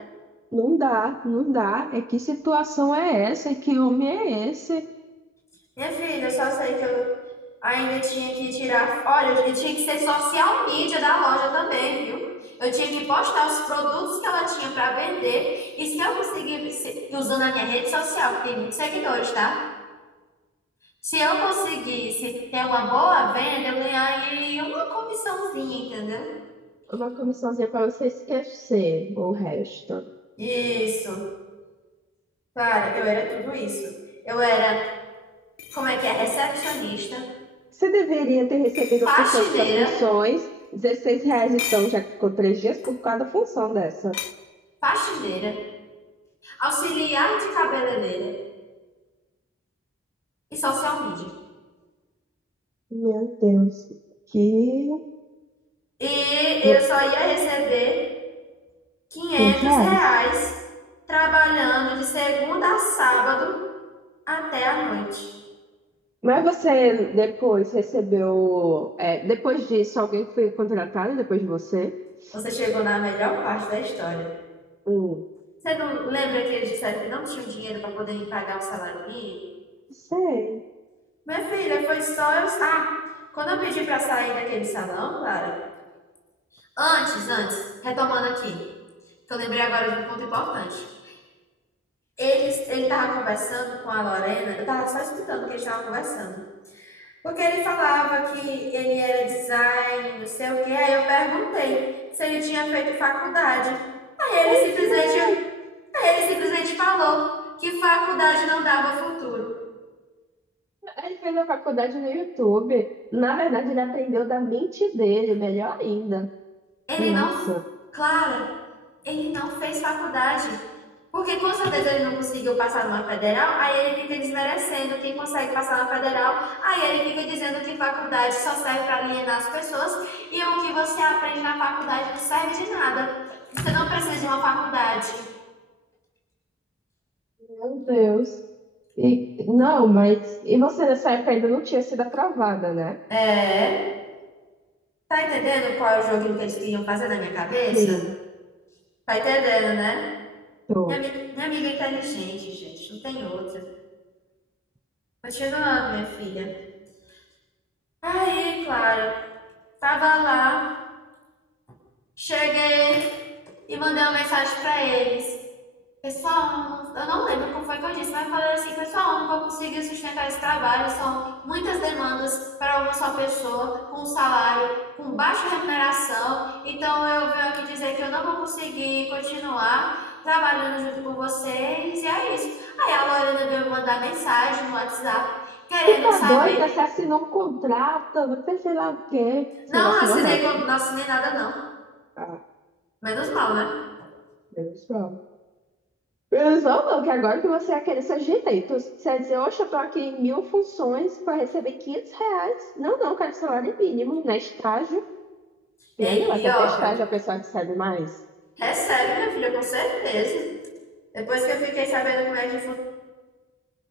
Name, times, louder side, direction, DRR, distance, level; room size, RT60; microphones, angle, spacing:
voice 1, 0.5-4.8 26.9-30.0 37.7-40.5 40.7-44.2 52.9-53.8 54.3-55.0 56.6-56.8 59.4-60.0 66.2-71.9 72.2-72.4 74.9-75.2 79.9-80.6 104.5-105.5 110.8-116.3 117.0-117.6 137.5-138.4 139.0-143.0 147.7-148.2 150.7-151.0 185.9-189.5 189.7-190.6 192.2-192.4 194.6-195.2 196.3-205.0 206.0-208.1, right 1 dB, 15° right, 7 dB, 0.8 m, -22 dB
voice 2, 5.8-7.1 7.6-19.6 21.0-26.3 30.4-31.3 32.5-33.9 34.2-34.9 35.7-37.3 39.1-40.0 44.8-45.6 46.4-48.3 50.5-51.3 56.0-58.0 59.1-60.4 61.1-63.6 64.3-65.3 72.3-74.3 75.6-79.4 81.3-82.9 83.3-85.5 86.8-87.6 87.8-88.6 89.3-91.2 92.2-96.4 96.7-101.8 102.2-103.8 104.2-105.3 105.9-107.3 107.6-109.5 116.9-117.4 117.9-118.5 119.0-120.6 121.1-133.1 133.5-135.3 143.1-143.8 145.1-148.0 149.1-150.1 150.9-153.5 155.2-156.5 158.0-159.1 159.8-160.6 162.2-163.1 163.7-165.3 166.0-186.6 189.7-191.6 193.0-193.7 206.0-206.9 208.6-210.4 211.1-212.7, equal, 15° left, 1 dB, 6.5 m, -23 dB
sound 1, 34.8-34.9 35.6-36.9 38.7-39.2 41.3-42.1 42.8-43.0 44.1-44.3, left 10 dB, 85° left, 1.5 m, -33 dB
28.5 x 27.5 x 6.6 m, 1.3 s
head